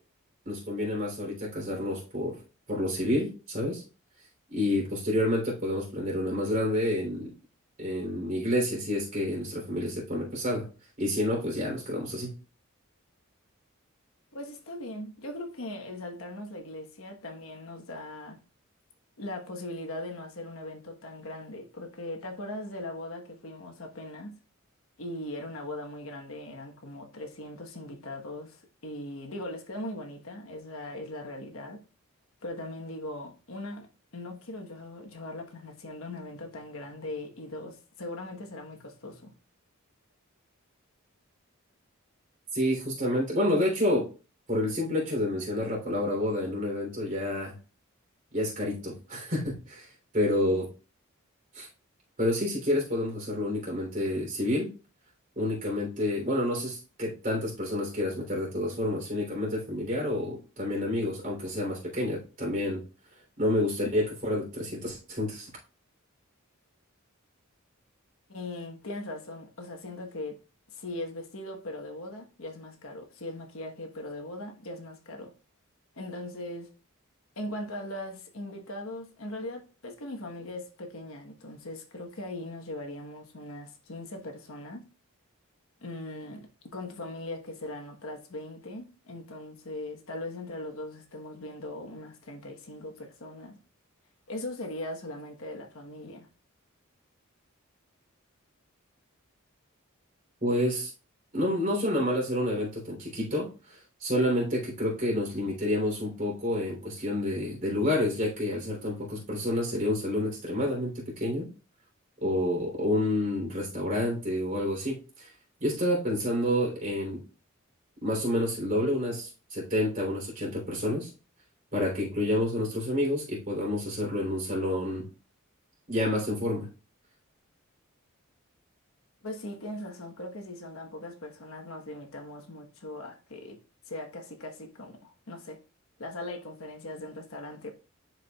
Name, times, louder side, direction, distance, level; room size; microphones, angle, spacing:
voice 1, 0.4-2.4 2.7-3.8 4.5-7.3 7.8-10.7 11.0-12.3 42.5-44.0 44.5-47.6 48.3-49.9 50.1-50.7 51.5-51.7 52.2-54.7 55.3-62.8 63.4-65.5 100.4-100.9 101.3-111.5 112.2-115.0 115.6-117.2 118.0-121.1 121.7-125.1 125.9-126.7, left 1 dB, 40° right, 3.2 m, -29 dB
voice 2, 14.3-18.4 19.2-24.4 25.0-31.8 32.4-33.9 34.1-39.3 68.3-70.4 70.7-75.3 75.9-76.7 77.4-84.9 85.8-93.6 94.3-96.3 129.2-133.6 133.9-135.6 136.0-137.7, left 1 dB, 75° left, 1.2 m, -40 dB
10.5 x 4.7 x 2.3 m
head